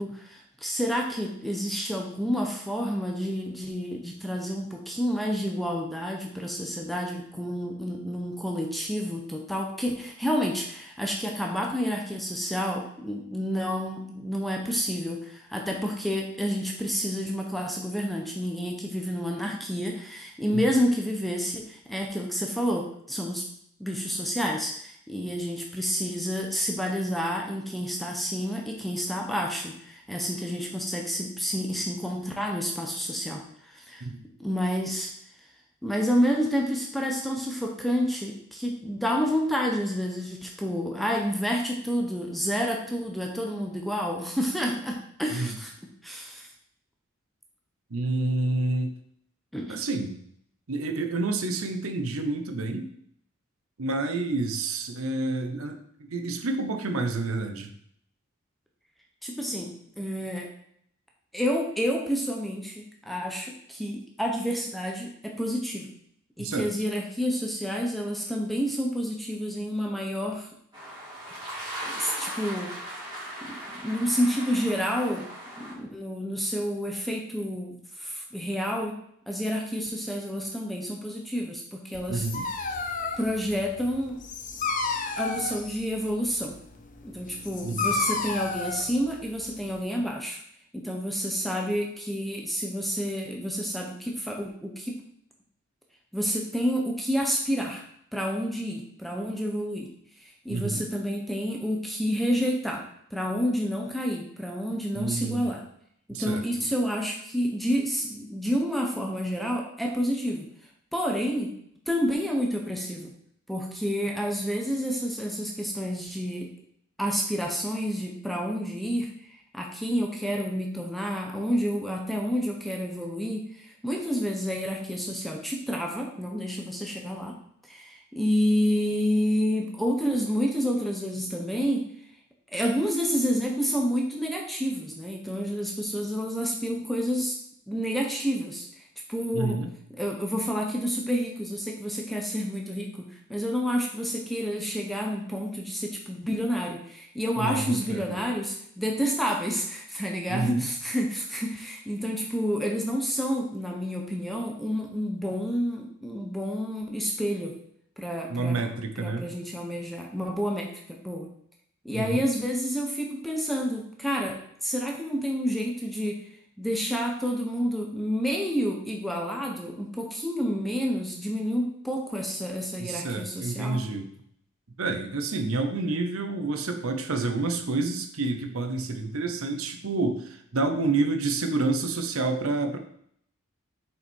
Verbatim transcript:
será que existe alguma forma de, de, de trazer um pouquinho mais de igualdade para a sociedade como num coletivo total? Porque, realmente, acho que acabar com a hierarquia social não, não é possível. Até porque a gente precisa de uma classe governante. Ninguém aqui vive numa anarquia. E mesmo que vivesse, é aquilo que você falou. Somos bichos sociais. E a gente precisa se balizar em quem está acima e quem está abaixo. É assim que a gente consegue se, se, se encontrar no espaço social. Mas, mas, ao mesmo tempo, isso parece tão sufocante que dá uma vontade, às vezes, de tipo, ah, inverte tudo, zera tudo, é todo mundo igual. hum, assim, eu, eu não sei se eu entendi muito bem, mas é, explica um pouquinho mais, na verdade. Tipo assim, é, eu, eu pessoalmente acho que a diversidade é positiva. E que as Certo. hierarquias sociais, elas também são positivas em uma maior, tipo, num sentido geral, no, no seu efeito real, as hierarquias sociais, elas também são positivas, porque elas Uhum. projetam a noção de evolução. Então, tipo, você tem alguém acima e você tem alguém abaixo. Então, você sabe que se você, você sabe o que, fa- o, o que você tem o que aspirar, para onde ir, para onde evoluir. E você Uhum. também tem o que rejeitar, para onde não cair, para onde não se Uhum. igualar. Então, Certo. isso eu acho que, de, de uma forma geral, é positivo. Porém, também é muito opressivo. Porque, às vezes, essas, essas questões de aspirações de para onde ir, a quem eu quero me tornar, onde eu, até onde eu quero evoluir, muitas vezes a hierarquia social te trava, não deixa você chegar lá. E outras, muitas outras vezes também, alguns desses exemplos são muito negativos, né? Então as pessoas elas aspiram coisas negativas. Tipo, Uhum. eu, eu vou falar aqui dos super ricos. Eu sei que você quer ser muito rico, mas eu não acho que você queira chegar num ponto de ser, tipo, bilionário. E eu acho Não, os é. bilionários detestáveis, tá ligado? Uhum. Então, tipo, eles não são, na minha opinião, um, um bom, um bom espelho pra, Uma pra, métrica, pra, pra né? gente almejar. Uma boa métrica, boa. E aí, Uhum. às vezes, eu fico pensando, cara, será que não tem um jeito de deixar todo mundo meio igualado, um pouquinho menos, diminuir um pouco essa, essa hierarquia Certo, social? entendi. Bem, assim, em algum nível você pode fazer algumas coisas que, que podem ser interessantes, tipo, dar algum nível de segurança social para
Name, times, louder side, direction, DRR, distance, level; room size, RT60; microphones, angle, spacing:
voice 1, 0.0-23.4 23.8-34.0 34.4-35.1 35.8-45.7 46.0-46.5 49.5-49.8 59.2-60.5 61.3-65.9 66.4-70.5 71.8-72.7 73.4-75.2 75.6-79.0 79.3-82.3 83.2-84.1 85.2-86.5 87.0-90.4 90.7-94.9 96.1-97.8 98.1-99.9 100.4-102.8 103.1-105.6 106.1-110.5 110.9-111.5 111.9-113.1 113.5-116.5 117.0-119.1 119.5-127.4 127.7-131.9 132.5-137.4 137.7-138.7 139.1-139.6 139.9-157.5 158.0-161.3 161.8-166.2 166.6-173.8, equal, ahead, 0 dB, 0.9 m, -29 dB
voice 2, 47.9-48.9 49.7-50.2 50.7-52.8 53.8-57.7 66.4-66.7 82.1-82.5 87.6-87.9 100.5-100.8 104.9-105.5 106.1-106.4 139.3-139.7 147.4-148.2 150.3-150.7 158.3-159.3 161.9-162.2 172.8-174.0 174.8-182.8, right 3 dB, 75° right, 6 dB, 0.9 m, -29 dB
sound 1, 70.7-75.7, right 1 dB, 20° right, 3.3 m, -38 dB
Dog, 81.9-89.8, left 4 dB, 35° left, 0.8 m, -32 dB
6.6 x 5.6 x 4.5 m, 0.66 s
head